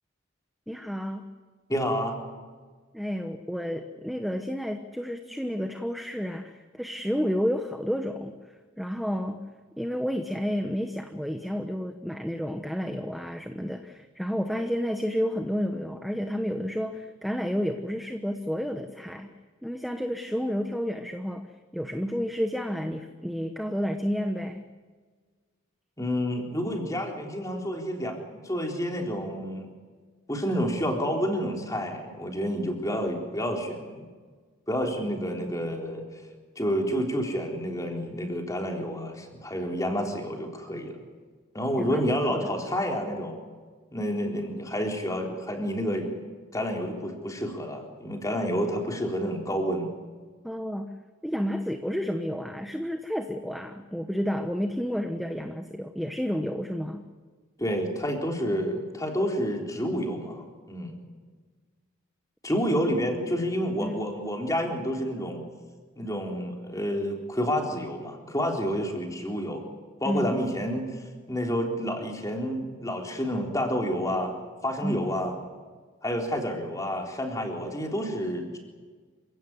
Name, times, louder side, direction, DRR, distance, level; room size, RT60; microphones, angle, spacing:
voice 1, 0.7-1.2 2.9-8.4 8.8-9.4 9.8-19.3 19.6-21.5 21.7-24.6 41.8-42.5 50.4-50.9 51.2-57.1 63.8-64.1 70.0-70.4 74.8-75.0, equal, ahead, 5 dB, 1.0 m, -30 dB
voice 2, 1.7-2.2 26.0-28.1 28.4-29.7 30.3-34.0 34.7-36.0 36.6-41.0 41.5-43.4 43.9-46.1 46.5-49.9 57.6-61.0 62.4-65.4 66.0-69.6 70.0-71.0 71.3-74.3 74.6-75.3 76.0-78.6, equal, 15° left, 1 dB, 3.8 m, -29 dB
28.0 x 17.0 x 9.8 m, 1.5 s
head